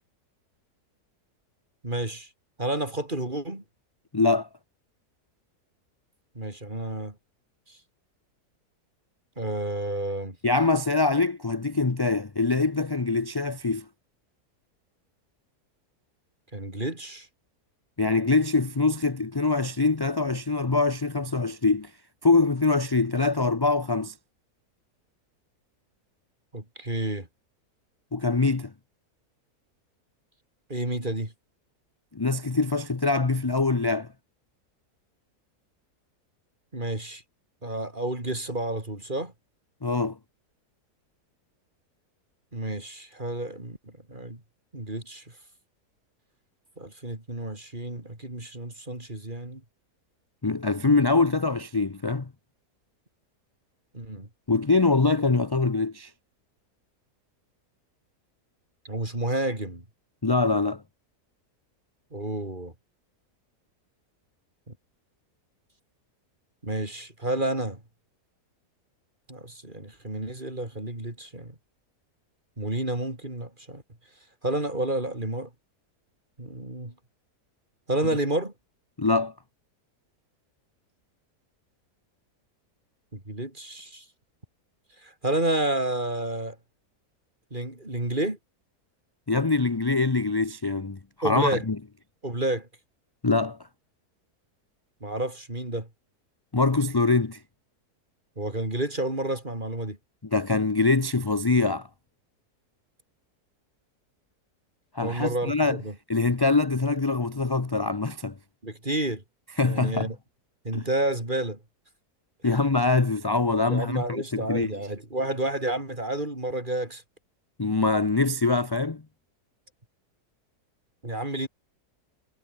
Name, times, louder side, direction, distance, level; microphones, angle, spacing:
voice 1, 1.8-2.3 2.6-3.6 6.3-7.2 7.7-7.8 9.4-10.4 16.5-17.3 26.5-27.3 30.7-31.3 36.7-37.2 37.6-39.3 42.5-44.4 44.7-45.2 46.8-49.6 53.9-54.3 58.8-59.8 62.1-62.7 64.7-64.8 66.6-67.8 69.3-71.5 72.6-73.8 74.4-75.5 76.4-76.9 77.9-78.5 83.1-84.0 85.0-86.6 87.5-88.4 91.2-91.6 92.2-92.7 95.0-95.9 98.4-100.0 105.0-105.9 108.6-109.2 109.7-110.2 110.6-111.6 113.7-117.0 121.0-121.5, right 1 dB, 30° right, 4.8 m, -30 dB
voice 2, 4.1-4.5 10.4-13.9 18.0-21.9 22.2-24.1 28.1-28.7 32.1-34.1 39.8-40.2 50.4-52.3 54.5-56.1 60.2-60.8 79.0-79.3 89.3-91.0 91.2-91.8 93.2-93.6 96.5-97.4 100.3-101.9 104.9-105.8 106.1-108.4 109.6-110.1 110.7-110.9 112.4-114.7 117.6-119.0, left 3 dB, 25° left, 0.6 m, -24 dB
omnidirectional pair, 1.7 m